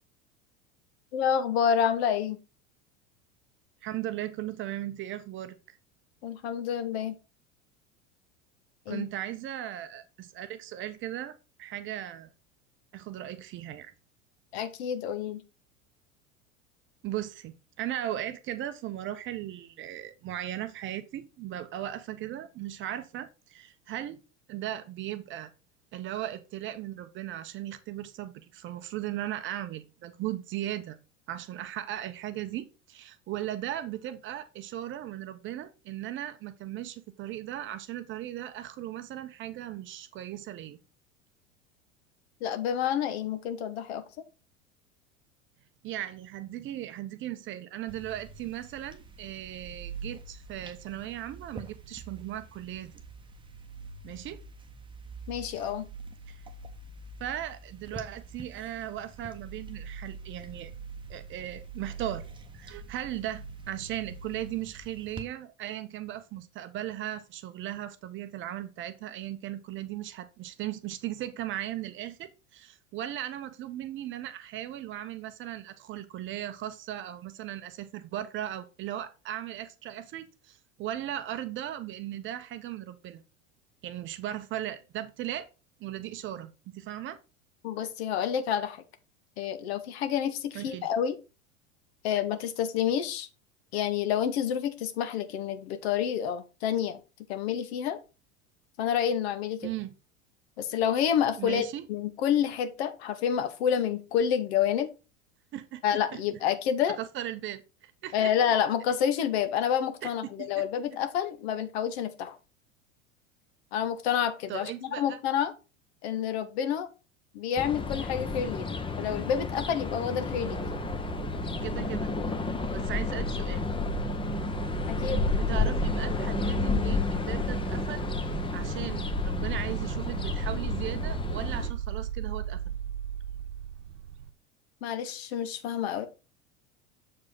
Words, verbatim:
ايه الاخبار؟ عامله ايه؟ الحمد لله، كله تمام. انتي ايه اخبارك؟ الحمد لله. ايه؟ كنت عايزة اسألك سؤال كده، حاجة اخد رأيك فيها يعني. اكيد قوليلي. بصي، انا اوقات كده في مراحل معينة في حياتي ببقى واقفة كده مش عارفة هل ده بيبقى اللي هو ابتلاء من ربنا عشان يختبر صبري، فالمفروض ان انا اعمل مجهود زيادة عشان احقق الحاجة دي، ولا ده بتبقى إشارة من ربنا ان انا ما كملش في الطريق ده عشان الطريق ده اخره مثلا حاجة مش كويسة ليا. لا، بمعنى ايه؟ ممكن توضحي اكتر؟ يعني هديكي هديكي مثال. انا دلوقتي مثلا آه، جيت في ثانويه عامه ما جبتش مجموعه الكليه دي. ماشي. ماشي، اه. فدلوقتي انا واقفه ما بين حل يعني، آه، آه، محتار. هل ده عشان الكليه دي مش خير ليا ايا كان بقى، في مستقبلها، في شغلها، في طبيعه العمل بتاعتها، ايا كان الكليه دي مش هت مش هتمس مش تيجي سكه معايا من الاخر، ولا انا مطلوب مني ان انا احاول واعمل مثلا ادخل كلية خاصة او مثلا اسافر بره او اللي هو اعمل اكسترا effort، ولا ارضى بان ده حاجة من ربنا؟ يعني مش بعرف افرق ده ابتلاء ولا دي اشارة، انت فاهمة؟ بصي، هقولك على حاجه. إيه، لو في حاجه نفسك فيها قوليلي. قوي، إيه، ما تستسلميش. يعني لو انت ظروفك تسمح لك انك بطريقه تانية تكملي فيها، فانا رايي انه اعملي كده. امم. بس لو هي مقفولة ماشي. من كل حتة، حرفيا مقفولة من كل الجوانب، فلا يبقى كده. اكسر الباب. آه لا لا، ما تكسريش الباب. انا بقى مقتنعة ان لو الباب اتقفل ما بنحاولش نفتحه. انا مقتنعة بكده طب عشان انت انا بقى. مقتنعة ان ربنا بيعمل كل حاجة خير لينا، فلو الباب اتقفل يبقى هو ده الخير ليكي. كده كده. بس عايز اسالك سؤال. اكيد. بتعرفي بقى تحددي منين الباب ده اتقفل عشان ربنا عايز يشوفك بتحاولي زيادة، ولا عشان خلاص كده هو اتقفل؟ معلش، مش فاهمة قوي.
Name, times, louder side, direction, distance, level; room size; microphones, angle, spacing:
voice 1, 1.1-2.4 6.2-7.2 8.9-9.1 14.5-15.4 42.4-44.0 55.3-55.9 87.6-88.8 89.4-91.2 92.0-93.3 93.7-97.0 97.3-98.0 98.8-99.7 100.6-104.9 105.8-107.0 108.1-112.3 113.7-115.5 116.0-116.9 117.3-120.6 124.9-125.2 134.8-136.1, left 9 dB, 55° left, 1.2 m, -28 dB
voice 2, 3.8-5.8 8.9-12.3 12.9-13.9 17.0-24.2 24.5-25.5 25.9-31.0 31.3-40.8 45.8-53.0 54.0-54.4 56.3-56.4 57.2-60.7 61.1-62.2 62.5-83.2 83.8-85.5 85.8-87.2 90.5-90.9 99.6-99.9 101.4-101.9 105.5-105.8 106.1-106.4 107.0-108.3 110.0-110.6 114.5-115.2 121.6-122.2 122.7-123.7 125.3-128.1 128.5-132.7, right 12 dB, 30° right, 0.8 m, -37 dB
sound 1, 47.9-65.2, right 4 dB, 10° right, 1.1 m, -45 dB
sound 2, 117.6-131.7, left 4 dB, 15° left, 0.9 m, -31 dB
sound 3, 120.3-134.3, right 9 dB, 65° right, 1.0 m, -37 dB
7.3 x 4.8 x 4.1 m
figure-of-eight pair, 80°, 38 cm